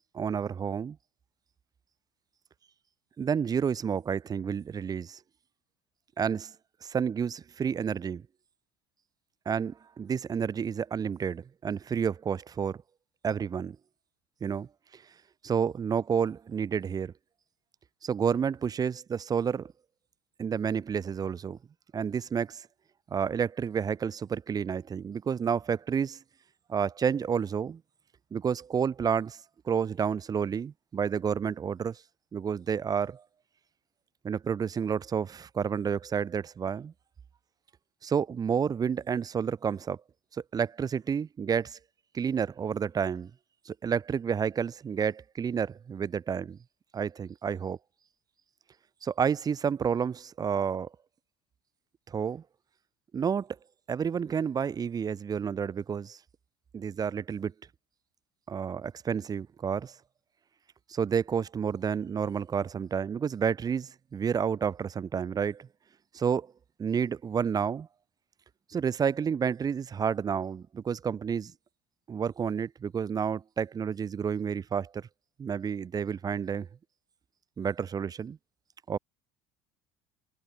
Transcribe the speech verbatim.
on our home, then zero smoke, I think, will release, and s- sun gives free energy, and this energy is unlimited and free of cost for everyone. You know, so no coal needed here. So government pushes the solar in the many places also, and this makes uh, electric vehicles super clean, I think, because now factories uh, change also, because coal plants close down slowly by the government orders, because they are, you know, producing lots of carbon dioxide. That's why. So more wind and solar comes up. So electricity gets cleaner over the time. So electric vehicles get cleaner with the time. I think. I hope. So I see some problems, uh, though. Not everyone can buy E V, as we all know that, because these are little bit uh, expensive cars. So they cost more than normal car sometime, because batteries wear out after some time, right? So need one now. So recycling batteries is hard now, because companies work on it, because now technology is growing very faster. Maybe they will find a better solution.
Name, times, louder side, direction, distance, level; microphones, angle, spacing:
voice 1, 0.1-1.0 3.2-5.2 6.2-6.5 6.8-8.2 9.5-12.8 13.2-13.8 14.4-15.0 15.4-17.1 18.0-19.7 20.4-21.6 21.9-22.7 23.1-26.2 26.7-27.8 28.3-29.4 29.6-32.0 32.3-33.2 34.2-36.9 38.0-40.0 40.5-41.8 42.1-43.3 43.6-46.6 46.9-47.8 49.0-50.9 52.1-52.4 53.1-53.5 53.9-56.2 56.7-57.5 58.5-59.9 60.9-65.7 66.1-66.5 66.8-67.9 68.7-71.5 72.1-75.1 75.4-76.7 77.6-78.4 78.9-79.0, right 7 dB, 30° right, 1.0 m, -30 dB
supercardioid pair, 85°, 12 cm